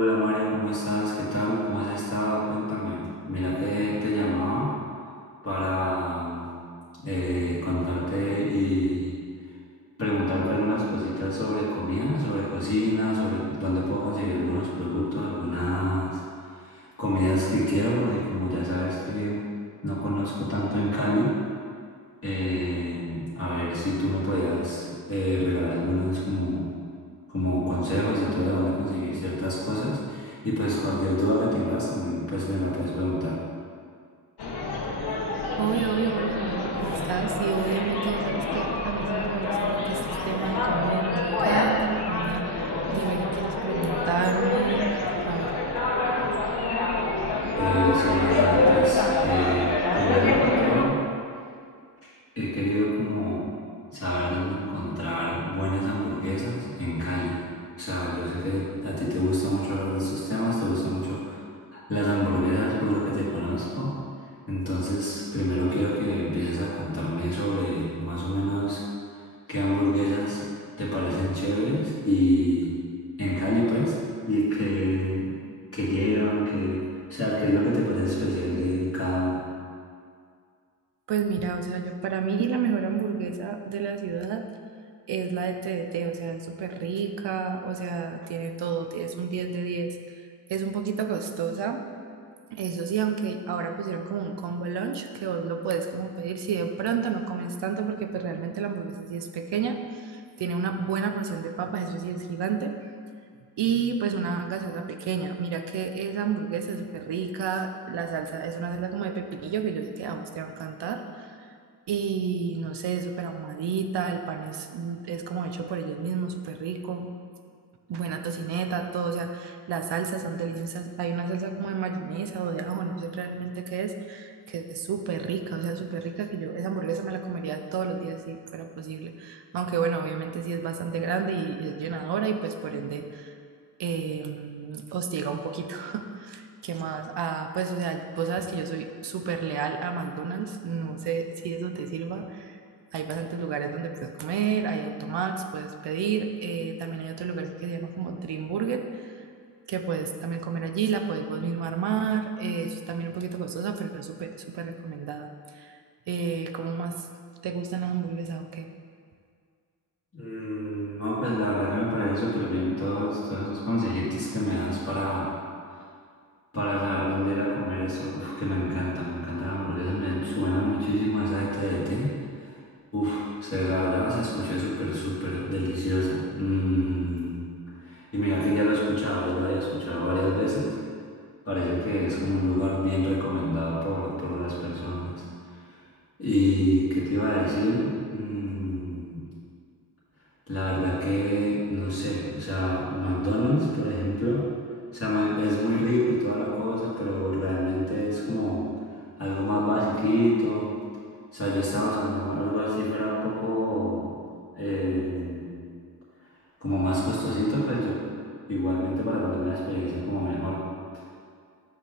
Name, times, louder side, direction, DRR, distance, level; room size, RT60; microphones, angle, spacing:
voice 1, 0.0-4.7 5.4-6.5 7.0-9.1 10.0-16.2 16.5-19.4 19.8-21.3 22.2-26.6 27.3-33.4 47.6-51.0 52.4-53.4 53.9-57.4 57.8-61.4 61.7-63.9 64.5-68.8 69.5-70.4 70.8-72.7 73.2-74.0 74.3-75.3 75.7-76.8 77.1-79.4 160.1-165.3 166.5-172.1 172.4-172.6 172.9-177.4 177.8-180.8 181.4-185.2 185.7-185.8 186.2-189.2 190.5-194.4 194.9-198.7 199.2-200.7 201.3-204.1 204.5-205.5 206.6-208.0 208.5-210.6 210.9-211.0, equal, 35° left, -9 dB, 1.8 m, -27 dB
voice 2, 3.9-4.4 35.6-40.0 40.2-44.9 45.3-45.5 81.1-84.4 85.1-90.0 90.5-91.9 92.5-102.7 103.6-111.5 111.9-117.1 117.9-133.3 133.8-142.6 142.9-149.2 149.7-155.8 156.1-157.1 157.4-158.7, right 6 dB, 85° right, 6 dB, 0.6 m, -30 dB
sound 1, 34.4-50.9, left 2 dB, 75° left, 1.0 m, -26 dB
6.6 x 3.7 x 6.2 m, 2.2 s
wide cardioid pair, 95°, 40 cm